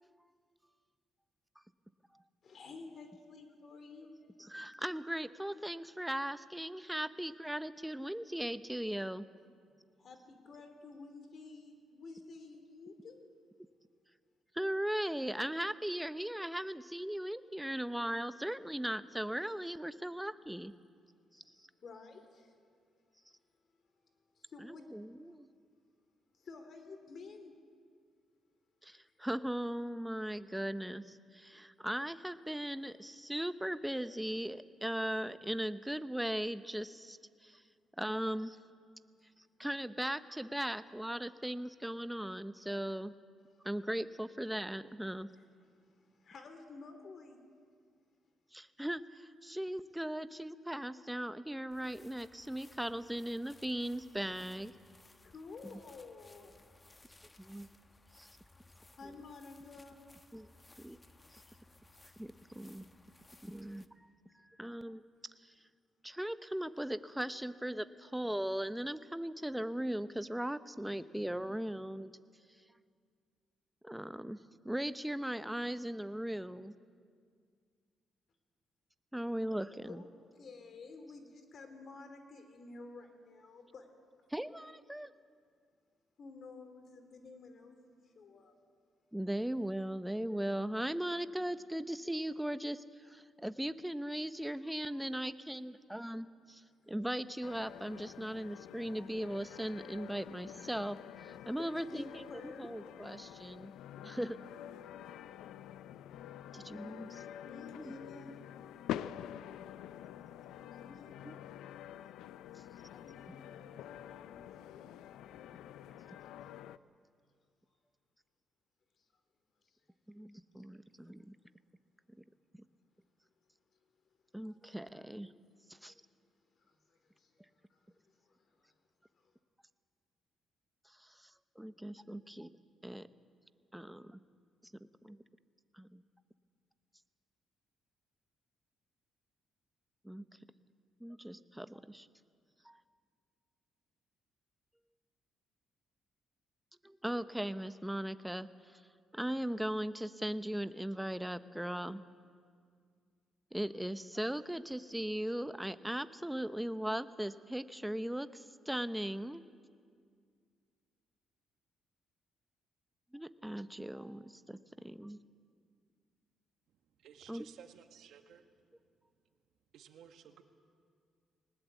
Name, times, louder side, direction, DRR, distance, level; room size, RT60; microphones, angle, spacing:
voice 1, 2.4-4.1 10.0-13.3 21.8-22.5 24.3-24.9 26.3-27.6 43.6-43.7 45.9-47.4 55.2-56.5 58.3-58.4 58.9-60.0 79.8-83.9 86.2-88.5 101.6-102.7 107.4-108.3 110.7-111.2 112.9-115.0 126.6-127.4 127.7-128.7 129.2-129.3, left 3 dB, 50° left, 7 dB, 3.2 m, -52 dB
voice 2, 4.4-9.3 14.5-20.7 24.6-25.5 28.8-37.6 38.0-38.6 39.6-43.1 43.6-45.3 48.5-54.7 57.4-57.7 58.1-58.3 59.0-59.1 60.3-60.5 60.8-61.0 61.3-61.4 62.2-62.9 63.4-64.1 64.3-65.0 65.4-65.5 66.0-72.1 73.8-74.4 74.6-76.7 79.1-80.0 84.3-85.1 89.1-101.0 101.2-103.7 104.0-104.4 106.5-107.2 107.9-108.0 108.3-108.4 111.2-111.4 120.1-121.3 124.3-125.4 125.8-125.9 131.0-131.3 131.6-132.5 132.8-133.1 133.7-134.2 135.0-135.2 135.7-136.0 140.0-140.2 141.0-142.1 142.6-142.8 146.8-148.8 149.1-152.0 153.5-159.4 163.1-165.2 167.3-167.5, right 1 dB, 5° right, 12 dB, 0.8 m, -38 dB
sound 1, 51.7-63.9, left 2 dB, 20° left, 1.1 m, -62 dB
sound 2, 97.4-116.8, left 11 dB, 85° left, 0.5 m, -47 dB
voice 3, 167.0-168.4 169.7-170.4, right 9 dB, 75° right, 7 dB, 1.6 m, -56 dB
20.0 x 19.5 x 8.3 m, 2.1 s
cardioid pair, 90°, 0 cm